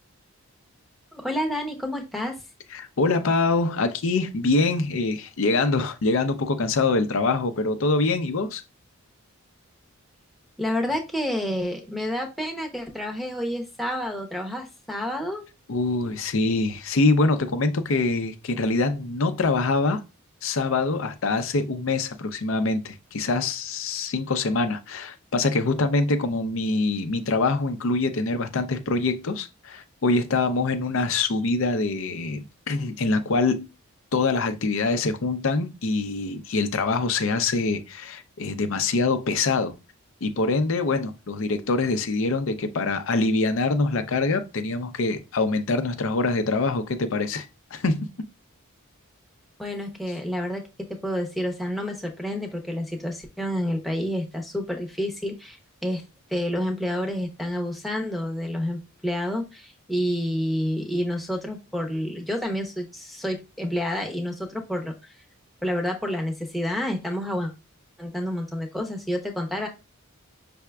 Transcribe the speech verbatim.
Hola Dani, ¿cómo estás? Hola Pau, aquí bien, eh, llegando, llegando un poco cansado del trabajo, pero todo bien, ¿y vos? La verdad que me da pena que trabajes hoy es sábado. ¿Trabajas sábado? Uy, sí, sí, bueno, te comento que, que en realidad no trabajaba sábado hasta hace un mes aproximadamente, quizás cinco semanas. Pasa que justamente como mi, mi trabajo incluye tener bastantes proyectos, hoy estábamos en una subida de, en la cual todas las actividades se juntan y, y el trabajo se hace eh, demasiado pesado. Y por ende, bueno, los directores decidieron de que para alivianarnos la carga teníamos que aumentar nuestras horas de trabajo. ¿Qué te parece? Bueno, es que la verdad que, ¿qué te puedo decir? O sea, no me sorprende porque la situación en el país está súper difícil. Este, los empleadores están abusando de los empleados y, y nosotros por, yo también soy, soy empleada y nosotros por, lo- por la verdad, por la necesidad, estamos aguantando un montón de cosas. Si yo te contara,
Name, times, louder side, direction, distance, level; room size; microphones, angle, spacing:
voice 1, 1.1-2.4 10.6-15.5 49.6-55.6 55.8-56.0 56.3-64.9 65.6-67.5 68.0-69.7, equal, ahead, 0.7 m, -29 dB
voice 2, 2.7-8.6 15.7-20.0 20.4-33.7 34.1-39.8 40.2-48.1, left 3 dB, 65° left, 0.5 m, -24 dB
5.8 x 3.4 x 2.3 m
head